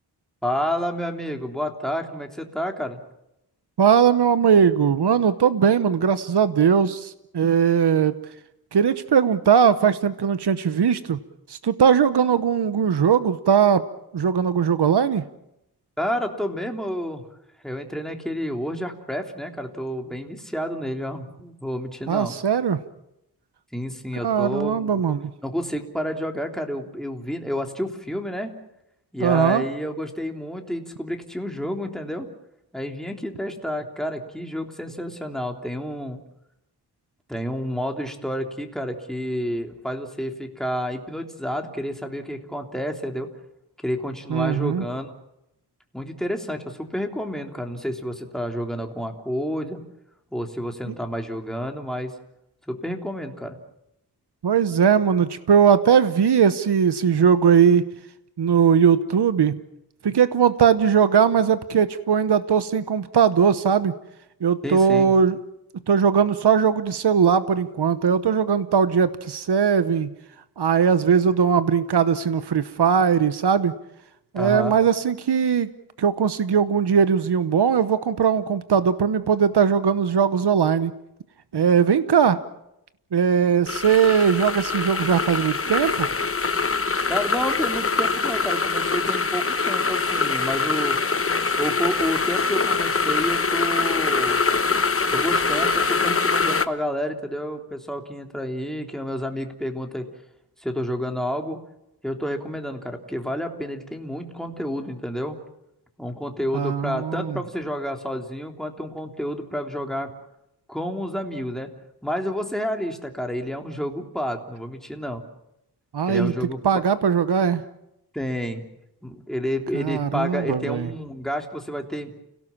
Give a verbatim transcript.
Fala, meu amigo. Boa tarde. Como é que você tá, cara? Fala, meu amigo. Mano, eu tô bem, mano, graças a Deus. É, Queria te perguntar, faz tempo que eu não tinha te visto, se tu tá jogando algum, algum jogo, tu tá jogando algum jogo online? Cara, tô mesmo. Eu entrei naquele World of Warcraft, né, cara? Tô bem viciado nele, ó. Vou mentir, Ah, não. sério? Sim, sim, eu tô. Caramba, mano. Não consigo parar de jogar, cara. Eu, eu vi, eu assisti o filme, né? E Aham. aí eu gostei muito e descobri que tinha um jogo, entendeu? Aí vim aqui testar. Cara, que jogo sensacional. Tem um. Tem um modo história aqui, cara, que faz você ficar hipnotizado, querer saber o que que acontece, entendeu? Querer continuar Uhum. jogando. Muito interessante, eu super recomendo, cara. Não sei se você tá jogando alguma coisa ou se você não tá mais jogando, mas super recomendo, cara. Pois é, mano. Tipo, eu até vi esse, esse jogo aí no YouTube. Fiquei com vontade de jogar, mas é porque, tipo, eu ainda tô sem computador, sabe? Eu Sim, tô, sim. eu tô jogando só jogo de celular por enquanto. Aí eu tô jogando tal de Epic Seven. Aí às vezes eu dou uma brincada assim no Free Fire, sabe? É, mas Aham. assim que, que eu conseguir algum dinheirozinho bom, eu vou comprar um computador para me poder estar jogando os jogos online. É, vem cá. É, você joga esse jogo já faz muito tempo? Cara, não, tem muito tempo não, cara. Eu comecei tem pouco tempo assim, mas o, o, pouco- o tempo que eu comecei, eu tô, tô gostando, tô super recomendando pra galera, entendeu? O pessoal que entra aí, que é meus amigos que perguntam se eu tô jogando algo, eu tô recomendando, cara, porque vale a pena, ele tem muito conteúdo, entendeu? Um conteúdo para tanto para Ah, você jogar sozinho, quanto um conteúdo para jogar com os amigos, né? Mas eu vou ser realista, cara, ele é um jogo pago, não vou mentir, não. ah, Ele é um ele tem que jogo pagar para jogar, é? tem. Ele, ele paga, ele Caramba, tem velho. um gasto que você vai ter.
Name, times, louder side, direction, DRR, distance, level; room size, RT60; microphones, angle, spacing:
voice 1, 0.4-3.0 16.0-17.2 17.6-22.3 23.7-24.9 25.4-28.5 29.1-32.3 32.7-36.2 37.3-43.3 43.8-45.1 45.9-49.8 50.3-52.1 52.7-53.6 64.6-65.1 74.3-74.8 87.1-91.0 91.6-94.4 95.1-100.1 100.6-101.6 102.0-105.4 106.0-110.1 110.7-111.7 112.0-115.2 116.1-116.6 118.1-118.6 119.0-122.1, equal, ahead, 3 dB, 3.3 m, -29 dB
voice 2, 3.8-8.2 8.7-11.2 11.5-13.8 14.1-15.2 22.1-22.8 24.2-25.3 29.2-29.6 44.3-44.8 50.9-51.0 54.4-57.9 58.4-59.6 60.0-63.9 64.4-65.4 65.9-70.1 70.6-73.7 74.3-75.7 76.0-80.9 81.5-82.4 83.1-86.1 106.5-107.4 115.9-116.3 116.6-117.6 119.7-120.9, right 7 dB, 85° right, 12 dB, 1.0 m, -19 dB
sound 1, 83.7-96.7, left 4 dB, 35° left, 1.2 m, -23 dB
30.0 x 17.5 x 7.4 m, 0.85 s
wide cardioid pair, 75°, 39 cm